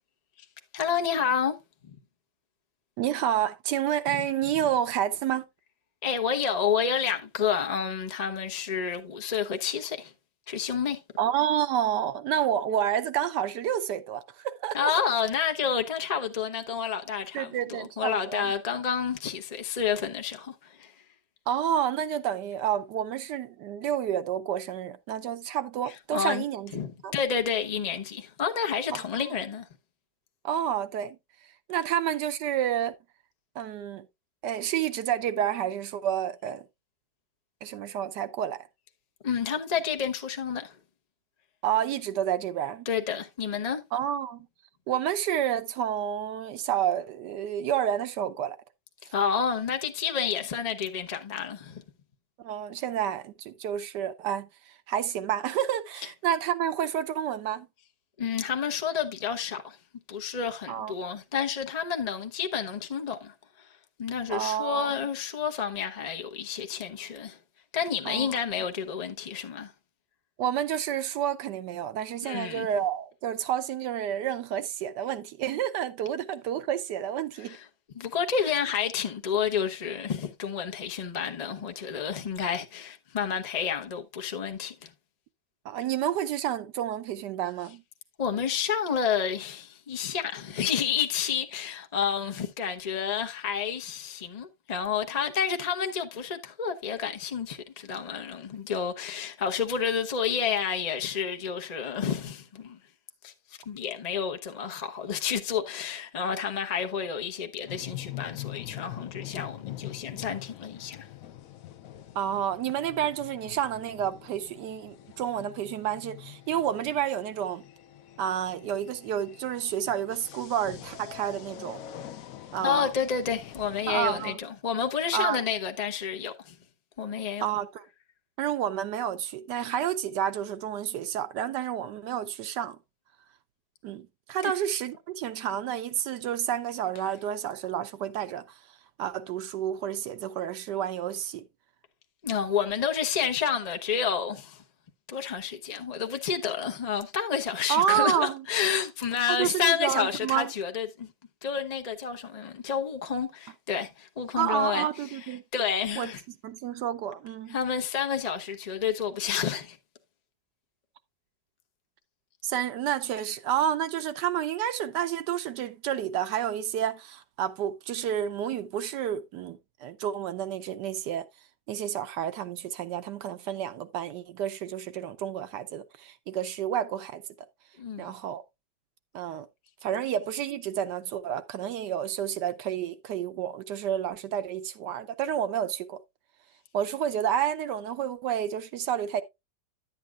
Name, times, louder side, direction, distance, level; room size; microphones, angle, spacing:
voice 1, 0.7-1.6 1.8-2.0 4.1-4.2 6.0-10.1 10.5-11.0 14.7-17.5 17.8-20.9 26.1-26.4 26.7-29.7 39.2-40.8 42.9-43.8 49.1-51.8 58.2-59.8 60.1-63.7 64.0-67.4 67.7-69.7 72.2-72.7 77.4-77.7 77.9-84.9 88.2-102.8 103.2-111.1 122.6-126.6 127.0-127.5 134.4-134.5 142.2-144.6 145.1-151.1 151.4-154.9 155.5-156.2 157.5-159.8 177.8-178.1, left 7 dB, 40° left, 0.6 m, -30 dB
voice 2, 3.0-5.4 11.2-14.9 17.3-18.5 21.5-26.7 27.0-27.1 28.9-29.0 30.4-31.2 31.7-32.9 33.6-34.1 34.4-36.6 37.6-38.6 41.6-42.9 43.9-44.5 44.9-48.6 52.4-57.7 60.7-60.9 64.3-64.9 68.1-68.4 70.4-77.6 85.6-87.8 112.1-117.6 118.2-121.8 122.5-122.9 123.9-124.4 125.1-125.4 127.4-127.8 128.4-132.8 133.8-138.4 139.0-141.5 147.7-148.4 149.4-150.5 154.4-155.4 156.0-156.1 156.4-157.6 162.4-171.2 171.7-177.2 178.0-178.4 179.1-179.5 179.8-186.0 186.7-189.2, right 10 dB, 75° right, 1.2 m, -29 dB
sound 1, 107.7-124.3, left 13 dB, 65° left, 0.9 m, -44 dB
10.5 x 8.4 x 2.3 m
omnidirectional pair, 1.9 m